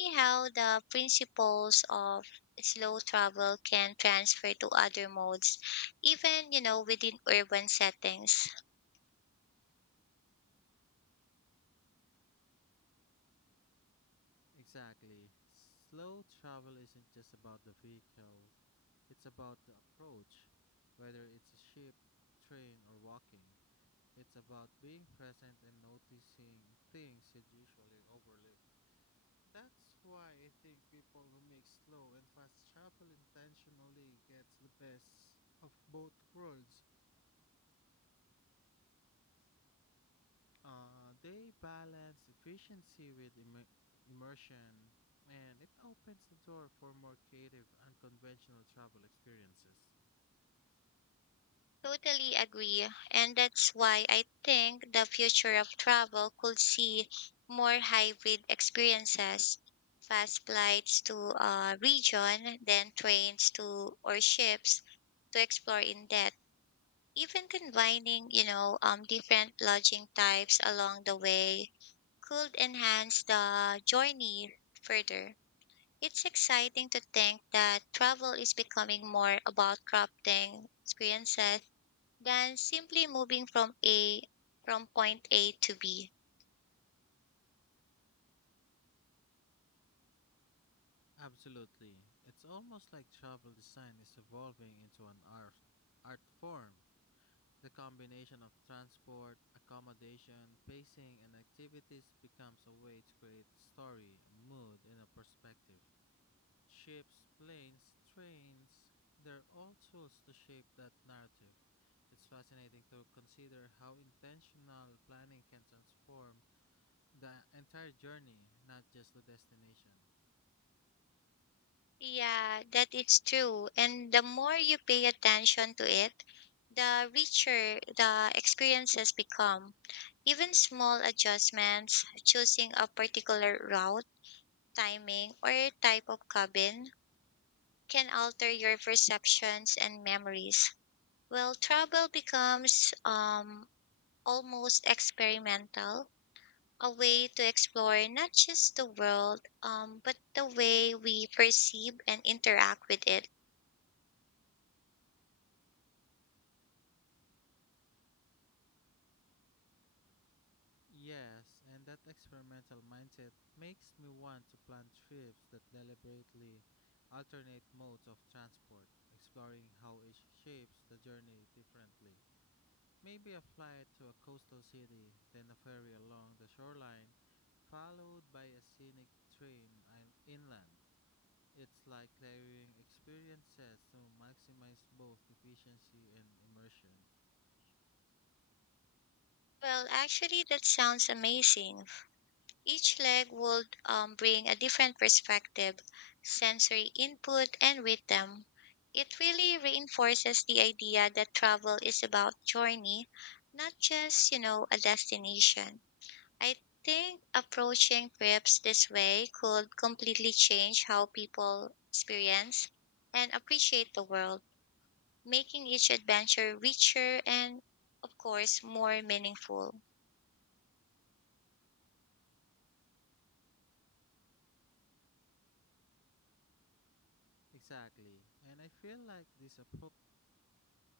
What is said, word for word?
How the principles of slow travel can transfer to other modes, even you know within urban settings. Exactly. Slow travel isn't just about the vehicle, it's about the approach. Whether it's a ship, train, or walking, it's about being present and noticing things you'd usually overlook. That's why I think people who make slow and fast travel intentionally gets the best of both worlds. Uh, they balance efficiency with immer- immersion, and it opens the door for more creative, unconventional travel experiences. Totally agree. And that's why I think the future of travel could see more hybrid experiences. Fast flights to a region, then trains to or ships to explore in depth. Even combining, you know, um, different lodging types along the way could enhance the journey further. It's exciting to think that travel is becoming more about crafting experiences than simply moving from A from point A to B. Absolutely. It's almost like travel design is evolving into an art, art form. The combination of transport, accommodation, pacing, and activities becomes a way to create story, mood, and a perspective. Ships, planes, trains, they're all tools to shape that narrative. It's fascinating to consider how intentional planning can transform the entire journey, not just the destination. Yeah, that is true. And the more you pay attention to it, the richer the experiences become. Even small adjustments, choosing a particular route, timing, or type of cabin, can alter your perceptions and memories. Well, travel becomes um, almost experimental, a way to explore not just the world, um, but the way we perceive and interact with it. Yes, and that experimental mindset makes me want to plan trips that deliberately alternate modes of transport, exploring how it shapes the journey differently. Maybe a flight to a coastal city, then a ferry along the shoreline, followed by a scenic train in- inland. It's like layering experiences to maximize both efficiency and immersion. Well, actually, that sounds amazing. Each leg would um, bring a different perspective, sensory input, and rhythm. It really reinforces the idea that travel is about journey, not just, you know, a destination. I think approaching trips this way could completely change how people experience and appreciate the world, making each adventure richer and, of course, more meaningful. Exactly. And I feel like this approach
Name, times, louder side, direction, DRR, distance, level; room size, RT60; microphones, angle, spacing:
voice 1, 0.0-8.6 51.8-59.6 60.1-64.8 65.3-66.3 67.2-71.9 72.3-74.6 74.8-75.3 76.0-80.7 81.0-81.6 82.2-84.3 84.7-86.1 122.0-126.4 126.8-134.4 134.7-136.9 137.9-140.7 141.3-143.6 144.3-146.1 146.8-153.3 189.6-192.0 192.7-198.4 198.9-206.6 206.8-212.7 213.1-214.4 215.3-217.6 218.2-219.7, left 11 dB, 45° left, 0.3 m, -31 dB
voice 2, 14.5-18.5 19.2-20.5 21.0-21.9 22.4-23.9 24.2-28.6 28.9-29.1 29.5-36.8 40.6-43.7 44.0-44.9 45.3-49.9 91.2-95.6 96.0-96.8 97.1-99.4 99.7-105.8 106.7-108.9 109.2-111.5 111.8-120.0 160.9-172.2 173.0-180.8 181.5-187.1 187.6-187.7 227.5-229.9, left 3 dB, 70° left, 2.2 m, -58 dB
open air
head